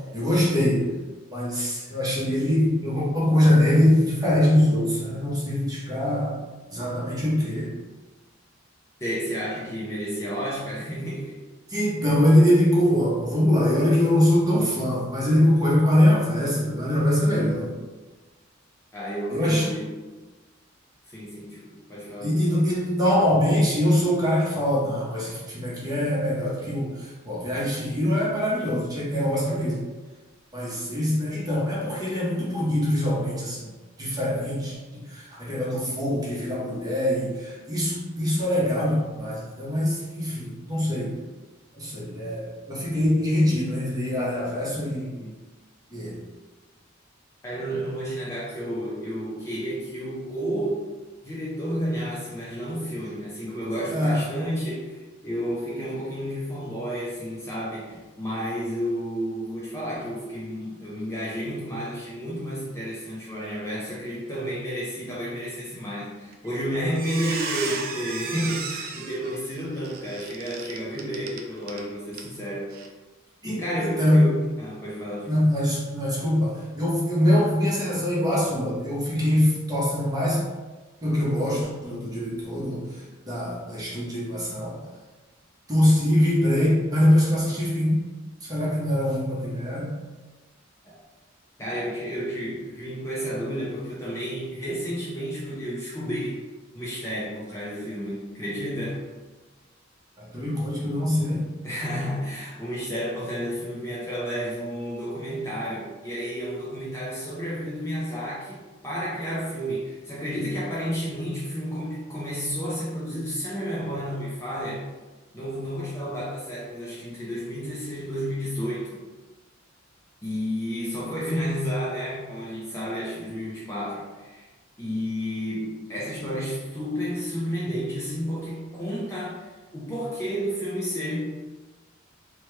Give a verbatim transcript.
Eu gostei, mas eu achei ele, alguma coisa dele diferente dos outros, né? Eu não sei criticar exatamente o quê. Você acha que merecia Oscar? Então, ele, ele, co- vamos lá, olha que eu não sou tão fã, mas ele concorreu com a Aranha Versa, a Aranha Versa é melhor. Ah, Eu eu, acho, eu... Sim, sim, tipo, pode e, falar. e- e normalmente eu sou o cara que fala, não, esse filme aqui é melhor do que o, ó, Viagem de Chihiro é maravilhoso, tinha que ganhar o Oscar mesmo. Mas esse, né? Então, é porque ele é muito bonito visualmente, assim, diferente, aquele negócio do fogo que vira mulher, e isso, isso é legal demais, entendeu? Mas, enfim, não sei, não sei. É, eu fiquei dividido entre a Aranhaverso e, e ele. Aí eu, eu não vou te negar que eu, eu queria que o, o diretor ganhasse, mas não o filme. Assim como eu gosto Ah, bastante, eu fiquei um pouquinho de fanboy, assim, sabe? Mas eu vou te falar que eu fiquei, mu- eu me engajei muito mais, achei muito mais interessante o Aranhaverso. Eu acredito que também mereci, talvez merecesse mais. Hoje eu me arrependo de ter, de ter, de ter torcido tanto, cara. Chega, chega a me doer aqui por ódio, vou ser sincero. E, e, cara, eu, então, eu... Ah, pode falar, não, desculpa. não, des- não, desculpa, eu, o meu, minha sensação é igual à sua. Eu fiquei torcendo mais pelo que eu gosto do, do diretor, do, da, da estúdio de animação. Torci, vibrei, mas depois que eu assisti, fiquei, será que não era um para ter ganhado? Cara, eu te, eu te vim com essa dúvida porque eu também, recentemente, eu descobri o mistério por trás do filme. Acredita? Então me conte que eu não sei. O mistério por trás do filme vem através de um documentário. E aí é um documentário sobre a vida do Miyazaki para criar o filme. Você acredita que aparentemente o filme come- começou a ser produzido, se a minha memória não me falha, não, não vou te dar a data certa, mas acho que entre dois mil e dezesseis e dois mil e dezoito. E só foi finalizar, né, como a gente sabe, acho que em dois mil e vinte e quatro. E essa história é super surpreendente, assim, porque conta o porquê do filme ser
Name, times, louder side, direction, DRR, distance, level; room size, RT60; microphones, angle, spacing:
voice 1, 0.1-0.9 1.3-6.3 6.7-7.7 11.7-17.7 19.3-19.7 22.2-26.9 27.2-29.8 30.5-33.7 34.0-34.8 35.1-41.1 41.8-45.1 45.9-46.2 53.9-54.2 73.4-73.6 74.0-74.2 75.3-80.4 81.0-82.8 83.3-84.8 85.7-88.0 88.4-89.9 100.2-101.5, left 1 dB, 20° right, -6 dB, 0.8 m, -23 dB
voice 2, 9.0-11.4 18.9-20.1 21.1-22.5 47.4-50.8 51.2-72.7 73.4-75.3 90.8-90.9 91.6-96.4 96.7-99.1 101.6-114.9 115.3-119.0 120.2-124.5 124.8-129.5 129.7-131.2, equal, 15° left, -7 dB, 0.5 m, -31 dB
Squeak, 66.3-66.6 66.9-71.8 72.1-72.3 72.7-72.9, right 5 dB, 45° right, 0.3 m, -34 dB
3.0 x 2.2 x 3.1 m, 1.2 s
head